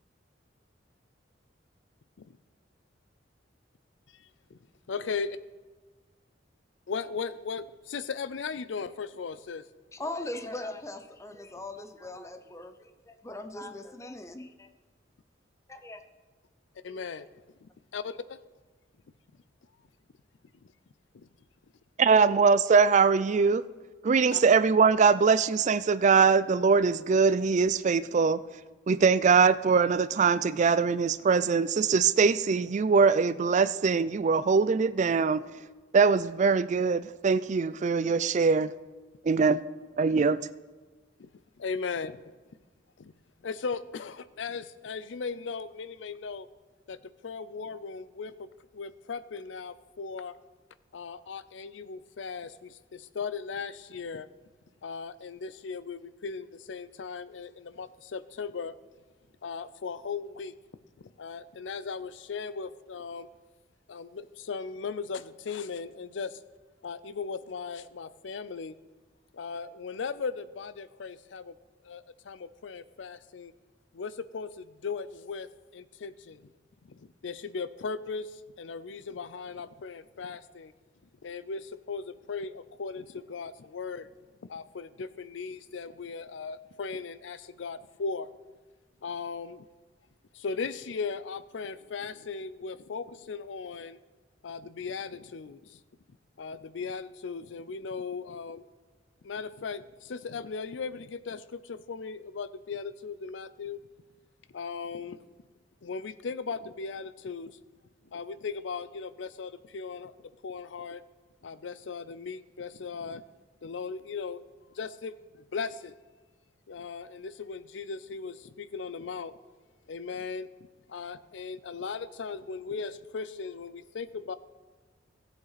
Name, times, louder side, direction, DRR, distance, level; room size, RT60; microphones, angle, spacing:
voice 1, 4.9-5.4 6.9-9.6 16.8-17.3 17.6-18.4 20.6-20.7 21.1-21.3 24.3-24.4 41.2-41.3 41.6-42.2 43.0-43.1 43.4-46.5 46.9-47.0 47.2-48.5 48.7-50.4 50.9-54.3 54.8-58.7 59.4-60.5 61.2-63.3 63.9-66.4 66.8-68.8 69.3-71.5 71.8-73.5 73.9-75.5 75.7-76.5 76.9-80.7 81.2-84.1 84.4-88.3 89.0-89.7 90.3-94.0 94.4-95.8 96.4-98.7 99.2-103.8 104.5-105.2 105.8-107.6 108.1-110.1 110.4-111.0 111.4-113.2 113.6-114.4 114.7-116.0 116.7-119.3 119.9-120.5 120.9-124.3, left 5 dB, 80° left, 15 dB, 0.5 m, -37 dB
voice 2, 9.9-14.7 15.7-16.0 16.9-17.1, left 2 dB, 15° left, 8 dB, 0.6 m, -40 dB
voice 3, 22.0-23.7 24.0-28.4 28.9-35.4 35.9-38.7 39.2-39.6 40.0-40.4, right 5 dB, 40° right, 15 dB, 0.4 m, -22 dB
15.5 x 7.9 x 4.1 m, 1.3 s
head